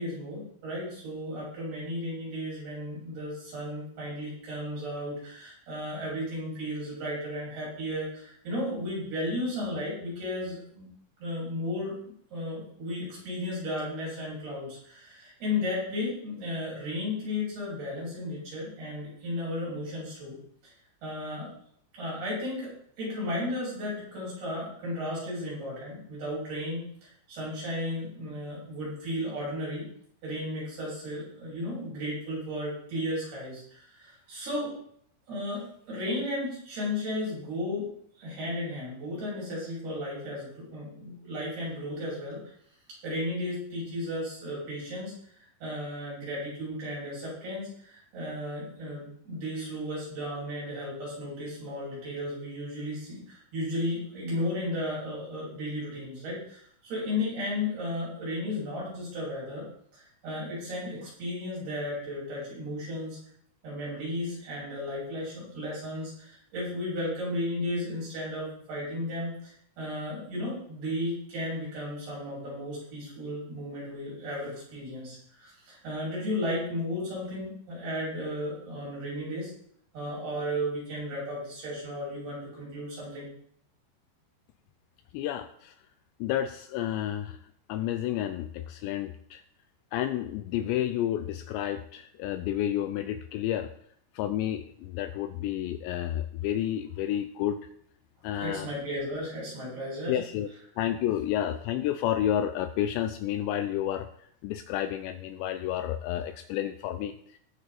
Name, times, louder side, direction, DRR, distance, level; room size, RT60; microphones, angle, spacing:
voice 1, 0.0-10.9 11.2-20.4 21.0-21.5 22.0-22.7 23.0-29.9 30.2-34.7 35.3-37.9 38.2-42.4 43.0-45.2 45.6-59.7 59.9-63.2 63.6-69.5 69.8-79.5 79.9-83.3 98.4-100.2, left 1 dB, 55° right, -6 dB, 8.9 m, -34 dB
voice 2, 85.1-85.7 86.2-87.4 87.7-89.4 89.9-93.7 94.1-97.6 98.2-98.7 100.1-100.5 100.8-107.1, left 11 dB, 80° left, 9 dB, 2.6 m, -30 dB
19.5 x 7.5 x 4.3 m, 0.66 s
omnidirectional pair, 5.4 m